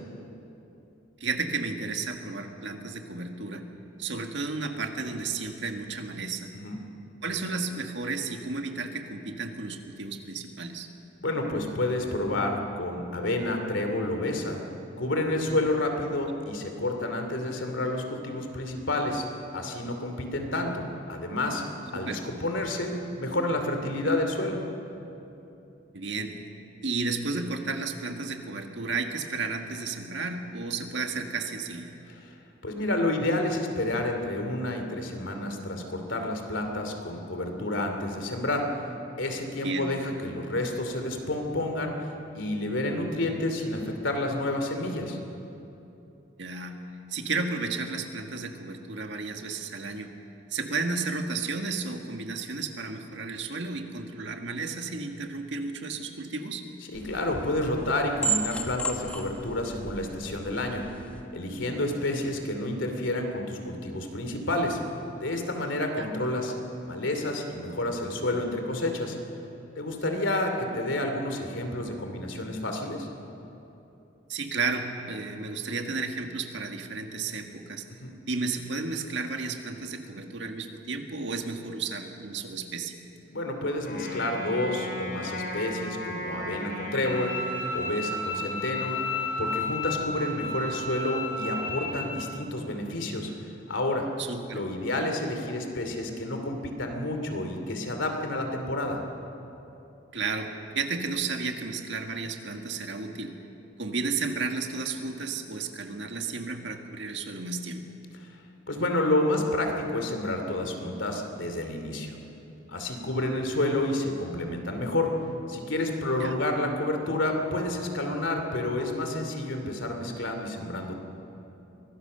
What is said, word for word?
Fíjate que me interesa probar plantas de cobertura, sobre todo en una parte donde siempre hay mucha maleza. ¿Cuáles son las mejores y cómo evitar que compitan con los cultivos principales? Bueno, pues puedes probar con avena, trébol o besa. Cubren el suelo rápido y se cortan antes de sembrar los cultivos principales, así no compiten tanto. Además, al Súper. descomponerse, mejora la fertilidad del suelo. Muy bien. Y después de cortar las plantas de cobertura, ¿hay que esperar antes de sembrar o se puede hacer casi enseguida? Pues mira, lo ideal es esperar entre una y tres semanas tras cortar las plantas con cobertura antes de sembrar. Ese tiempo Bien. deja que los restos se descompongan y liberen nutrientes sin afectar las nuevas semillas. Ya. Si quiero aprovechar las plantas de cobertura varias veces al año, ¿se pueden hacer rotaciones o combinaciones para mejorar el suelo y controlar malezas sin interrumpir mucho esos cultivos? Sí, claro, puedes rotar y combinar plantas de cobertura según la estación del año, eligiendo especies que no interfieran con tus cultivos principales. De esta manera controlas malezas y mejoras el suelo entre cosechas. ¿Te gustaría que te dé algunos ejemplos de combinaciones fáciles? Sí, claro. Eh, me gustaría tener ejemplos para diferentes épocas. Dime, ¿se pueden mezclar varias plantas de cobertura al mismo tiempo o es mejor usar una sola especie? Bueno, puedes mezclar dos o más especies como avena con trébol o besa con centeno, porque juntas cubren mejor el suelo y aportan distintos beneficios. Ahora, Súper. lo ideal es elegir especies que no compitan mucho y que se adapten a la temporada. Claro, fíjate que no sabía que mezclar varias plantas era útil. ¿Conviene sembrarlas todas juntas o escalonar la siembra para cubrir el suelo más tiempo? Pues bueno, lo más práctico es sembrar todas juntas desde el inicio. Así cubren el suelo y se complementan mejor. Si quieres prolongar la cobertura, puedes escalonar, pero es más sencillo empezar mezclando y sembrando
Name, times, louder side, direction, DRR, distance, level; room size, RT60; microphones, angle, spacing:
voice 1, 1.2-3.7 4.0-6.5 7.2-10.9 16.3-16.4 21.9-22.2 25.9-26.4 26.8-31.9 39.6-39.9 46.4-46.8 47.1-50.1 50.5-56.6 66.0-66.1 74.3-77.8 78.3-82.9 94.2-94.6 100.1-103.3 103.8-107.8 116.2-116.3, right 4 dB, 70° right, 4 dB, 1.7 m, -33 dB
voice 2, 11.2-14.6 15.0-19.2 19.5-21.6 21.9-24.6 32.1-32.3 32.6-38.6 39.2-42.0 42.3-45.2 56.9-61.0 61.3-64.8 65.2-66.5 66.8-69.2 69.8-73.1 78.0-78.1 83.3-89.0 89.4-93.3 93.7-94.1 94.5-99.0 108.7-112.2 112.7-115.1 115.5-121.0, left 1 dB, 80° left, 4 dB, 2.7 m, -29 dB
sound 1, 56.9-61.2, right 3 dB, 5° left, 1.3 m, -34 dB
Wind instrument woodwind instrument, 83.8-88.2, left 1 dB, 55° left, 3.6 m, -36 dB
Bowed string instrument, 87.0-92.1, left 2 dB, 25° left, 5.3 m, -32 dB
23.5 x 18.0 x 6.8 m, 2.9 s
head